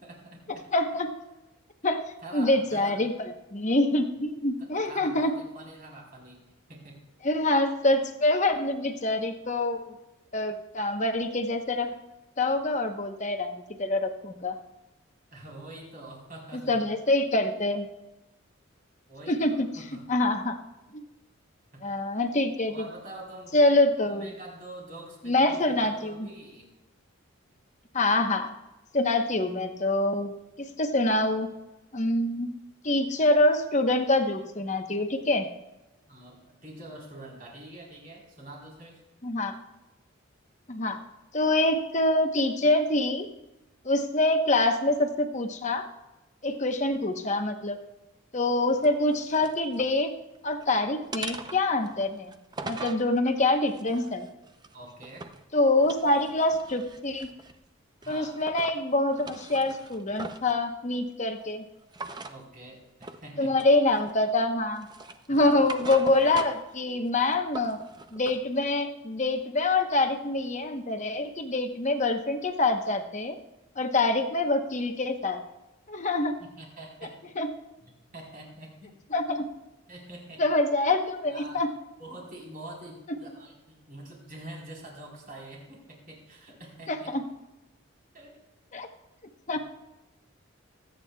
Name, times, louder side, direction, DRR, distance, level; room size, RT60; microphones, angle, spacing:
voice 1, 0.0-0.7 2.2-3.0 4.6-6.4 6.7-7.0 15.3-16.8 19.1-20.0 21.7-21.8 22.7-23.6 24.1-26.7 36.1-39.0 54.7-55.3 58.0-58.4 62.3-63.6 65.3-65.4 76.4-77.2 77.8-78.9 79.9-80.4 81.3-81.7 82.0-87.1 88.1-88.4 89.5-89.6, right 2 dB, 40° right, -2 dB, 3.8 m, -45 dB
voice 2, 0.7-1.1 1.8-2.0 2.3-5.3 7.2-9.8 10.3-11.9 12.4-14.6 16.7-17.9 19.3-19.7 20.1-20.6 20.9-21.0 21.8-22.7 23.5-24.3 25.2-26.3 27.9-28.5 28.9-30.3 30.6-31.5 31.9-32.5 32.8-35.5 39.2-39.6 40.7-41.0 41.3-43.3 43.8-45.9 46.4-47.8 48.3-50.1 50.4-52.3 52.6-54.3 55.5-57.3 58.1-61.6 63.4-64.9 65.3-67.8 68.1-73.4 73.8-75.4 75.9-76.3 77.4-77.5 79.1-79.5 80.4-81.7 86.9-87.2 88.7-88.9 89.5-89.6, left 2 dB, 35° left, 6 dB, 0.9 m, -25 dB
sound 1, 48.7-49.9 50.3-50.7 51.1-53.1 53.6-55.4 55.8-57.6 58.0-58.8 59.1-60.5 61.9-62.4 63.0-63.3 63.6-64.3 64.7-66.7 67.1-68.4, right 3 dB, 20° right, 0.5 m, -41 dB
24.5 x 9.1 x 2.3 m, 1.0 s
head